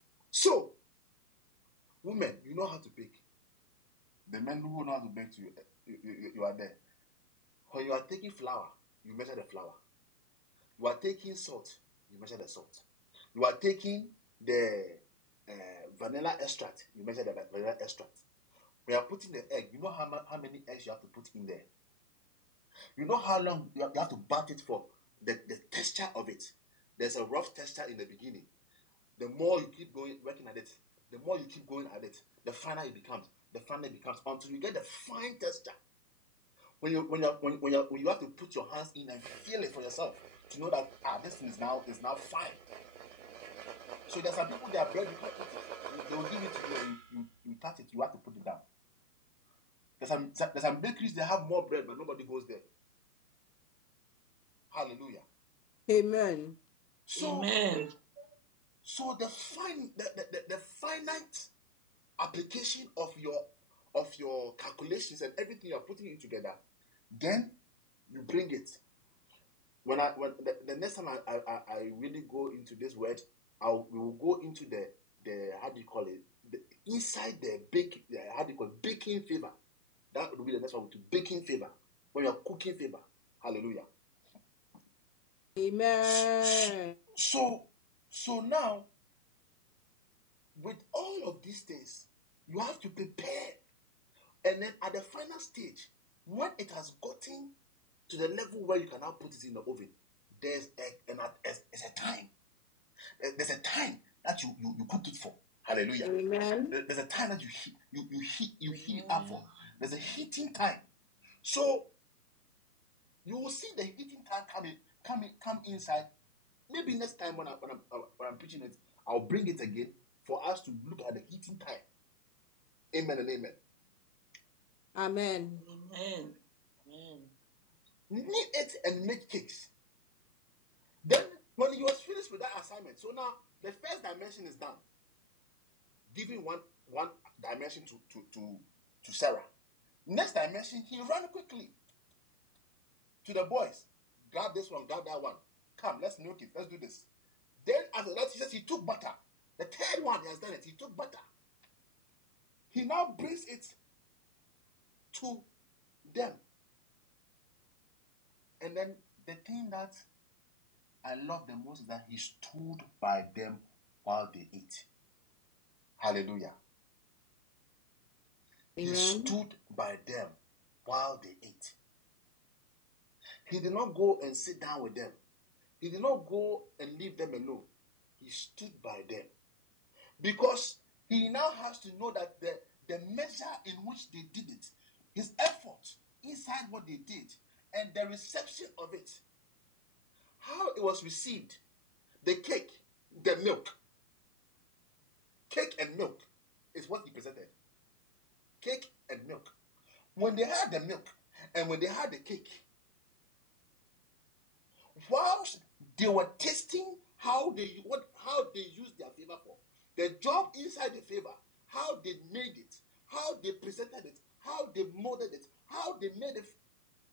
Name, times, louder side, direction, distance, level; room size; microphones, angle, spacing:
voice 1, 0.3-0.7 2.0-3.1 4.3-5.5 5.9-6.7 7.7-8.7 9.0-9.8 10.8-11.8 12.1-12.8 13.1-14.1 14.4-15.0 15.5-18.1 18.9-21.6 22.7-24.8 25.2-26.5 27.0-28.4 29.2-30.8 31.1-32.1 32.4-33.3 33.5-35.8 36.6-42.6 44.1-45.3 45.9-48.6 50.0-52.6 54.7-55.2 57.1-57.5 58.8-61.5 62.2-63.4 63.9-66.6 67.1-67.5 68.1-68.8 69.9-73.2 73.6-74.9 75.2-76.6 76.9-79.5 80.1-81.7 82.1-83.0 83.4-83.9 86.0-86.7 87.1-87.6 88.1-88.8 90.6-92.0 92.5-93.6 94.4-95.9 96.3-97.5 98.1-99.9 100.4-102.3 103.0-104.0 104.2-105.3 105.6-106.1 106.4-110.8 111.2-111.8 113.3-114.7 115.0-116.0 116.7-118.7 119.1-119.9 120.3-121.8 122.9-123.5 128.1-129.7 131.0-133.3 133.6-134.8 136.1-136.6 136.9-137.1 137.4-138.6 139.0-139.5 140.1-141.7 143.2-143.8 144.3-145.4 145.8-147.0 147.6-149.2 149.6-151.3 152.7-153.7 155.1-155.4 156.0-156.4 158.6-159.0 159.3-160.0 161.0-162.8 163.0-163.6 164.0-164.8 166.0-166.6 168.8-169.5 169.8-170.3 170.9-171.7 173.2-175.1 175.8-177.6 178.2-179.2 180.0-180.7 181.1-182.6 182.9-184.6 185.2-185.9 186.2-187.3 187.7-189.2 190.4-191.6 192.2-192.8 193.1-193.6 195.5-196.1 196.7-197.5 198.6-198.8 199.1-199.4 199.9-201.0 201.3-202.6 204.8-209.5 210.0-211.4 211.7-212.6 213.1-214.1 214.4-215.4 215.7-216.5, left 2 dB, 35° left, 0.4 m, -37 dB
sound 1, 39.2-47.3, right 8 dB, 50° right, 0.8 m, -46 dB
voice 2, 55.9-56.5 85.6-86.9 106.0-106.7 124.9-125.6 168.8-169.3, left 10 dB, 75° left, 0.8 m, -30 dB
voice 3, 57.2-58.3 108.9-109.4 125.7-126.4 126.9-127.3, right 7 dB, 70° right, 1.4 m, -37 dB
7.5 x 3.0 x 4.4 m
hypercardioid pair, 150°, 49 cm